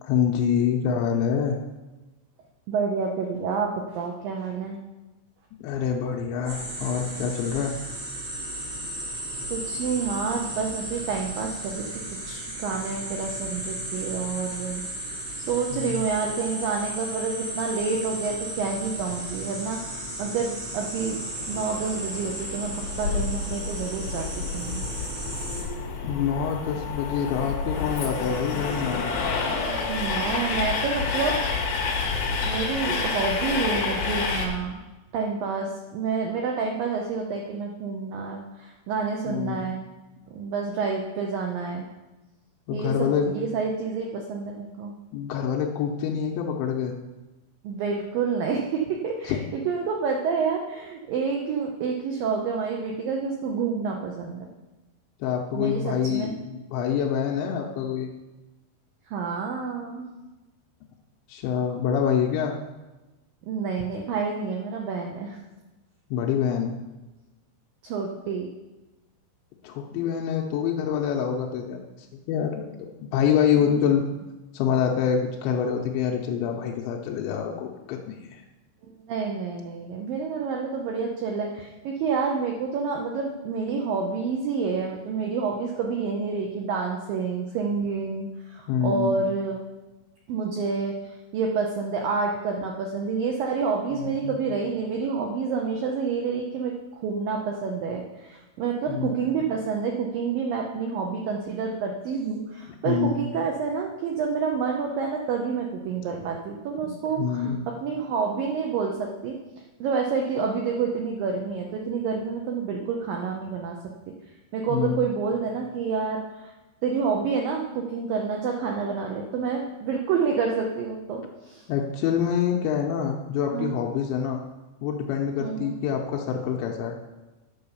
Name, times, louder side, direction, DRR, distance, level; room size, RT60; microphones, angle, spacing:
voice 1, 0.0-1.6 5.6-7.7 15.7-16.1 26.0-29.0 39.3-39.7 42.7-43.3 45.1-46.9 49.2-49.4 55.2-58.1 61.3-62.6 66.1-66.7 69.6-71.8 72.1-74.0 74.5-78.4 83.7-83.9 88.7-89.2 93.9-94.4 98.9-99.1 102.8-103.3 106.8-106.9 107.2-107.7 114.7-115.0 121.7-124.4 124.8-127.1, left 8 dB, 90° left, 0 dB, 3.0 m, -26 dB
voice 2, 2.7-4.8 9.5-11.9 12.2-14.8 15.4-21.2 21.5-24.9 29.9-31.9 32.4-34.8 35.1-39.9 40.3-41.9 42.7-44.9 47.6-54.5 55.5-56.3 59.1-60.1 63.5-65.4 67.8-68.5 73.7-73.8 79.1-89.6 90.3-91.0 91.3-107.5 107.8-109.3 109.8-113.8 114.5-116.5 116.8-121.6 123.5-123.7 125.4-125.8, right 5 dB, 85° right, 1 dB, 2.0 m, -28 dB
sound 1, 6.5-25.6, right 1 dB, 55° right, 4.8 m, -35 dB
Train, 21.0-34.5, left 4 dB, 65° left, 3.0 m, -29 dB
River Elbe near Hamburg, 24.6-34.6, left 3 dB, 40° right, 4.4 m, -39 dB
10.0 x 5.5 x 6.7 m, 1.1 s
omnidirectional pair, 5.2 m